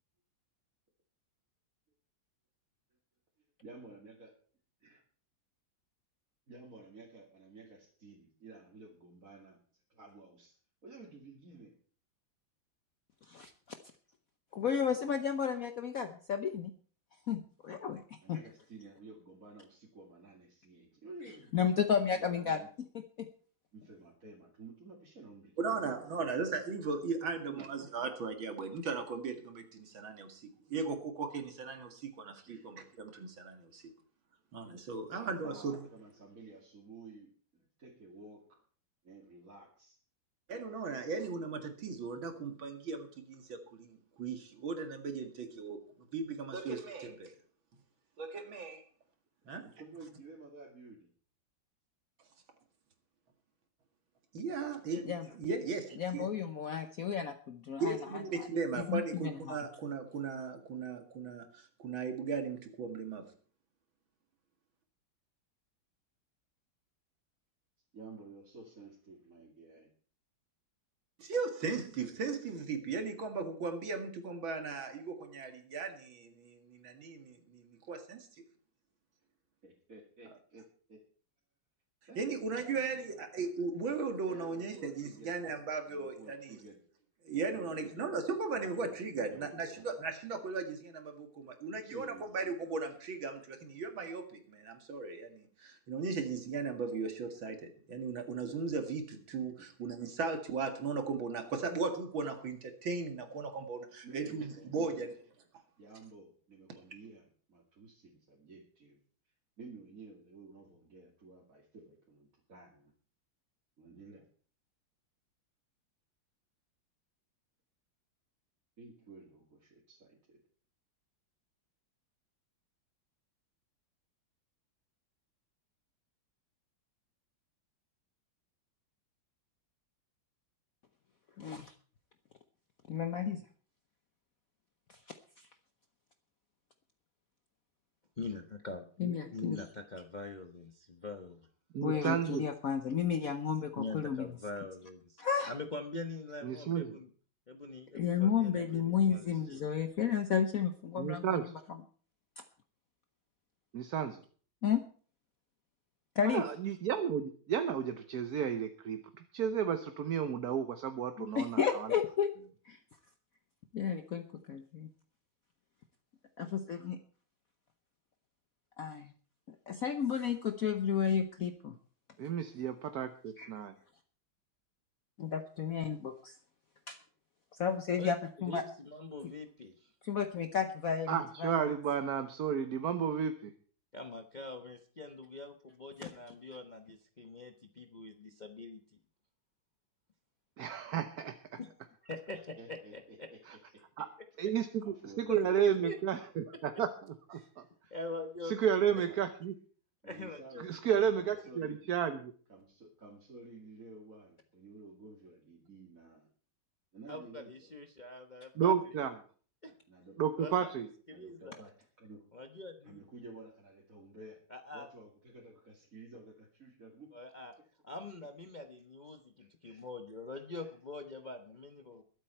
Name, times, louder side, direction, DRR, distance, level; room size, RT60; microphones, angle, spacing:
voice 1, 3.6-4.3 4.8-5.0 6.5-9.6 10.0-11.8 18.2-21.7 22.0-22.7 23.7-26.4 27.3-27.7 32.5-32.7 35.4-38.6 39.0-40.0 49.5-51.1 67.9-69.9 79.6-81.0 82.1-83.2 84.3-85.4 85.9-86.8 87.3-88.1 88.5-90.1 91.8-92.7 99.6-99.7 104.0-105.1 105.8-109.0 109.6-112.9 113.8-114.3 118.8-120.4 192.3-194.1 194.8-196.0 198.8-199.2 200.0-201.9 202.5-206.3 206.9-207.7 209.6-210.2 211.1-212.3 212.8-214.4 214.7-217.1 219.4-219.8 220.3-220.7, right 3 dB, 40° right, -3 dB, 2.8 m, -53 dB
voice 2, 14.5-16.7 17.3-18.0 18.3-18.4 21.5-22.6 23.2-23.3 55.0-55.3 56.0-58.0 58.9-59.6 131.4-131.7 132.9-133.4 135.1-135.2 139.0-139.6 141.8-144.3 145.2-145.5 147.9-151.5 152.4-152.5 154.6-154.8 156.2-156.4 161.2-162.3 162.6-162.8 163.7-164.9 166.4-167.0 168.8-169.1 169.7-171.7 173.4-173.5 175.2-176.4 176.9-177.0 177.6-178.6 180.0-181.6 186.0-186.1, left 7 dB, 55° left, 7 dB, 1.1 m, -32 dB
voice 3, 25.6-33.8 34.5-35.8 40.5-45.8 46.1-47.3 48.2-48.8 49.5-49.7 54.3-55.0 55.3-56.3 57.8-63.3 71.2-78.4 82.2-86.6 87.2-105.1, right 4 dB, 80° right, 5 dB, 2.7 m, -37 dB
voice 4, 138.2-141.4 141.9-142.3 143.8-147.1 147.5-149.6 178.0-178.1 178.4-179.9 183.9-188.8 191.6-191.7 192.0-193.3 195.3-196.0 197.3-197.5 197.9-198.5 200.0-200.6 207.1-208.7 209.6-209.7 210.4-210.7 211.1-211.6 212.3-213.0 214.5-214.9 217.1-217.5 217.8-222.0, left 3 dB, 30° left, 5 dB, 0.8 m, -44 dB
voice 5, 141.7-142.5 146.4-146.9 151.0-151.4 153.7-154.2 156.2-159.0 159.3-161.9 172.2-173.7 181.1-183.5 190.6-191.4 193.5-193.6 194.0-194.1 194.4-197.6 198.5-199.5 200.6-202.3 208.6-209.1 210.2-210.9, right 8 dB, 60° right, 8 dB, 1.2 m, -32 dB
22.0 x 8.3 x 4.4 m, 0.43 s
omnidirectional pair, 2.1 m